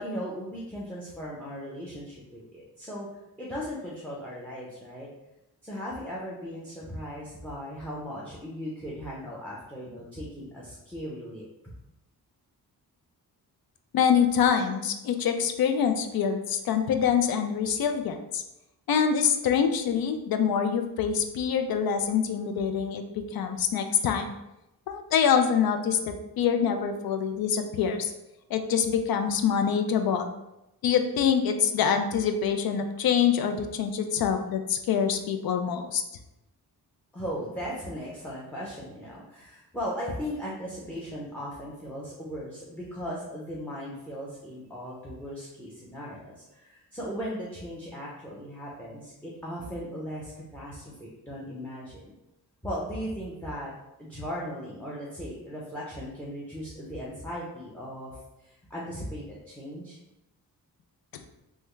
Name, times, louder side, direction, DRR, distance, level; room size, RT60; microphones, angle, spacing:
voice 1, 0.0-3.1 3.4-5.1 5.6-11.5 37.1-52.0 52.6-53.7 54.0-58.1 58.4-60.0, equal, 5° left, -5 dB, 0.6 m, -37 dB
voice 2, 13.9-18.4 18.9-24.3 24.9-28.1 28.5-30.3 30.8-36.0, left 7 dB, 65° left, 6 dB, 0.5 m, -25 dB
3.3 x 2.2 x 3.1 m, 0.92 s
cardioid pair, 80°, 39 cm